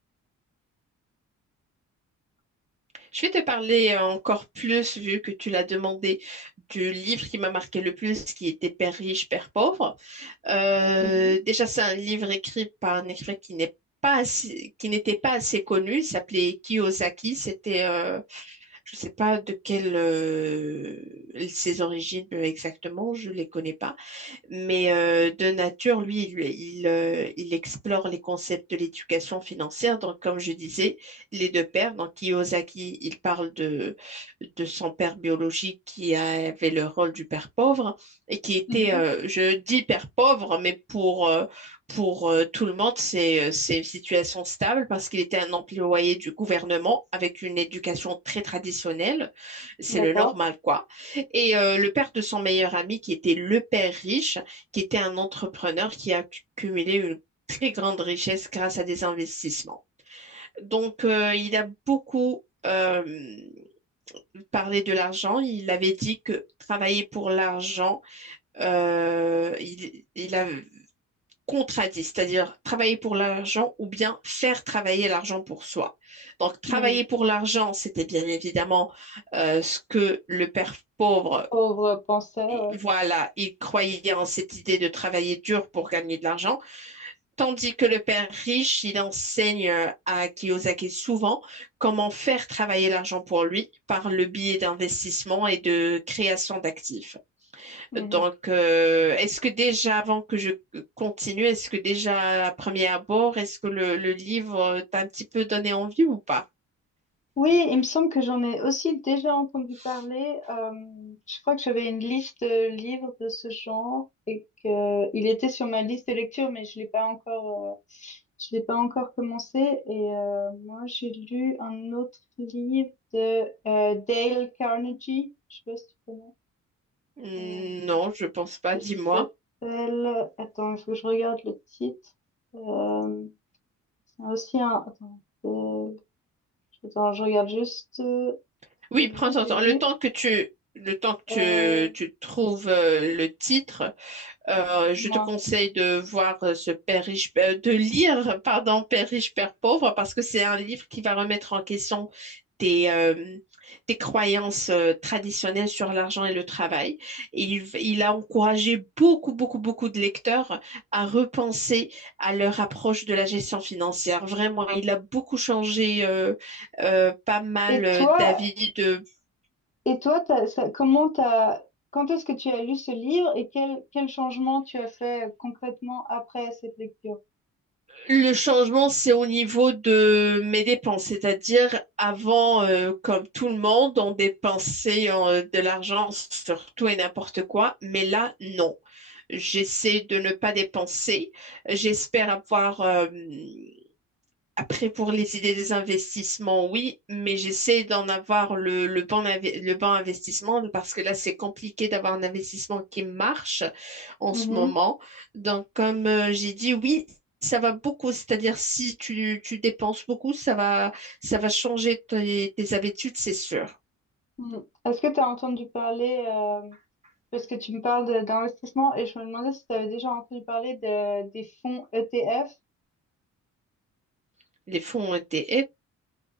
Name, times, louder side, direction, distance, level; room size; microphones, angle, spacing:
voice 1, 3.0-13.7 14.0-18.6 18.9-21.0 21.3-56.2 56.6-57.2 57.5-59.8 60.1-62.4 62.6-63.4 64.5-66.4 66.7-69.9 70.2-70.6 71.5-81.5 82.5-97.2 97.5-106.4 109.8-110.0 127.2-129.2 138.9-140.5 140.8-169.0 177.9-193.7 194.6-207.0 207.4-213.7 224.7-225.6, right 2 dB, 25° right, 0.5 m, -25 dB
voice 2, 11.0-11.3 38.7-39.0 49.9-50.3 76.7-77.0 81.5-82.8 97.9-98.2 107.4-122.1 122.4-126.3 127.4-127.9 128.7-128.8 129.1-129.2 129.6-132.0 132.5-133.3 134.2-136.0 136.9-138.3 139.0-139.8 141.3-141.9 145.0-145.3 167.7-168.4 169.9-171.6 171.9-177.2 204.3-204.7 214.4-216.8 217.3-222.5, left 2 dB, 25° left, 1.0 m, -27 dB
2.5 x 2.2 x 2.2 m
cardioid pair, 90°, 30 cm